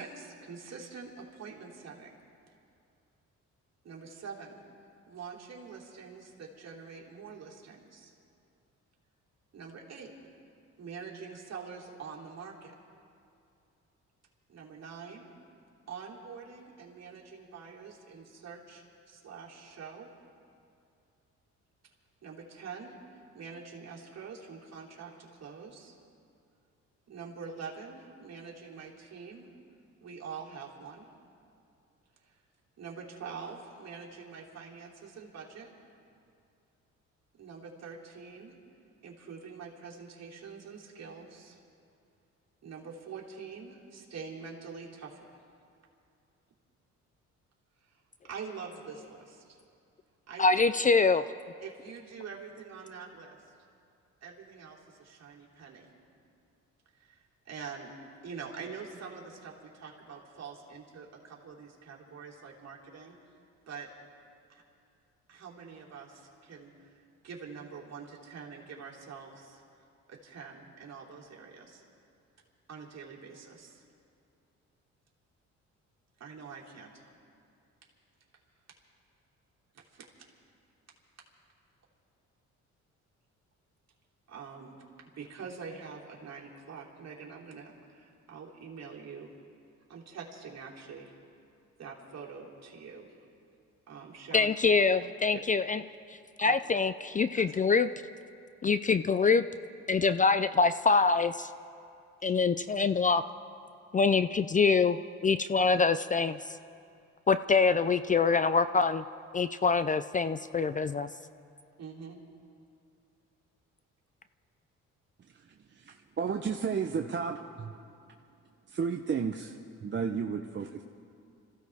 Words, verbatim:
Six, consistent appointment setting. Number seven, launching listings that generate more listings. Number eight, managing sellers on the market. Number nine, onboarding and managing buyers in search slash show. Number ten, managing escrows from contract to close. Number eleven, managing my team. We all have one. Number twelve, managing my finances and budget. Number thirteen, improving my presentations and skills. Number fourteen, staying mentally tougher. I love this list. I, I do too. If you do everything on that list, everything else is a shiny penny. And, you know, I know some of the stuff we talk about falls into a couple of these categories like marketing, but how many of us can give a number one to ten and give ourselves a ten in all those areas on a daily basis? I know I can't. Um, because I have a nine o'clock, Megan, I'm gonna, I'll email you. I'm texting actually that photo to you. Um, Thank you, thank you. And I think you could group, you could group and divide it by size and then time block when you could do each one of those things. What day of the week you were gonna work on each one of those things for your business. Mm-hmm. What would you say is the top three things that you would focus on?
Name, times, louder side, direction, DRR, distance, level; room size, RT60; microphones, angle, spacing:
voice 1, 0.0-2.2 3.8-4.6 5.1-8.1 9.5-10.1 10.8-12.8 14.5-15.3 15.9-20.1 22.2-25.1 25.4-26.0 27.1-29.5 30.0-31.1 32.2-32.4 32.8-35.7 37.4-38.5 39.0-41.6 42.6-45.2 47.8-48.0 48.2-49.6 50.3-50.4 51.6-53.5 54.2-55.9 56.9-57.9 58.2-63.1 63.7-63.9 64.5-64.6 65.3-69.6 70.1-71.8 72.7-73.8 76.2-77.1 79.7-80.1 84.3-84.7 85.2-89.3 89.9-91.1 91.8-93.1 93.9-94.9 95.3-95.4 96.4-96.5 97.2-97.5 102.2-102.3 111.8-112.2, right 5 dB, 60° right, -3 dB, 3.2 m, -45 dB
voice 2, 50.4-51.2 94.3-95.8 96.4-97.9 98.6-99.4 99.9-101.5 102.2-103.2 103.9-106.4 107.3-109.0 109.3-111.1, left 4 dB, 25° left, 12 dB, 0.4 m, -25 dB
voice 3, 115.8-117.7 118.7-120.8, right 6 dB, 40° right, 3 dB, 0.7 m, -33 dB
26.5 x 15.5 x 3.5 m, 2.5 s
cardioid pair, 90°, 30 cm